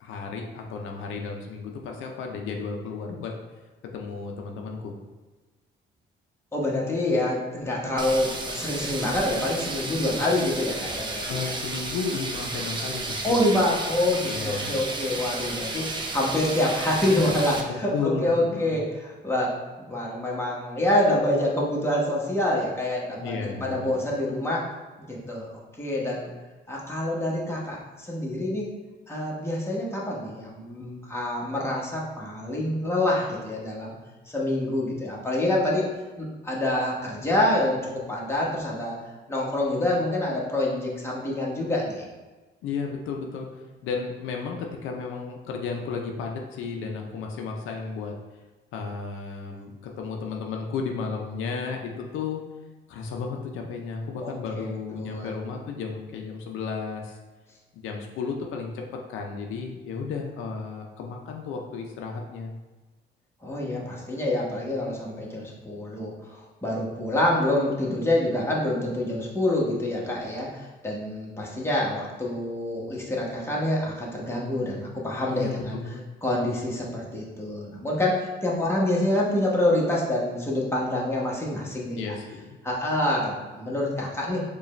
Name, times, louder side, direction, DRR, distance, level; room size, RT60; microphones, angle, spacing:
voice 1, 0.0-3.3 3.9-4.9 11.3-13.4 14.2-14.8 17.7-18.8 23.2-23.9 42.6-48.1 48.7-52.4 52.9-57.2 57.7-58.8 59.1-62.5 75.3-76.0 82.0-82.6, left 5 dB, 85° left, 2 dB, 0.5 m, -33 dB
voice 2, 6.5-11.6 13.2-24.7 25.1-26.3 26.7-28.7 29.1-34.0 34.3-35.9 36.2-39.0 39.3-42.0 54.2-55.3 63.4-75.8 76.2-82.0 82.6-84.4, left 1 dB, 10° left, -4 dB, 1.1 m, -26 dB
sound 1, 8.0-17.6, right 2 dB, 25° right, 0.5 m, -33 dB
4.7 x 2.4 x 3.2 m, 1.2 s
cardioid pair, 90°, 20 cm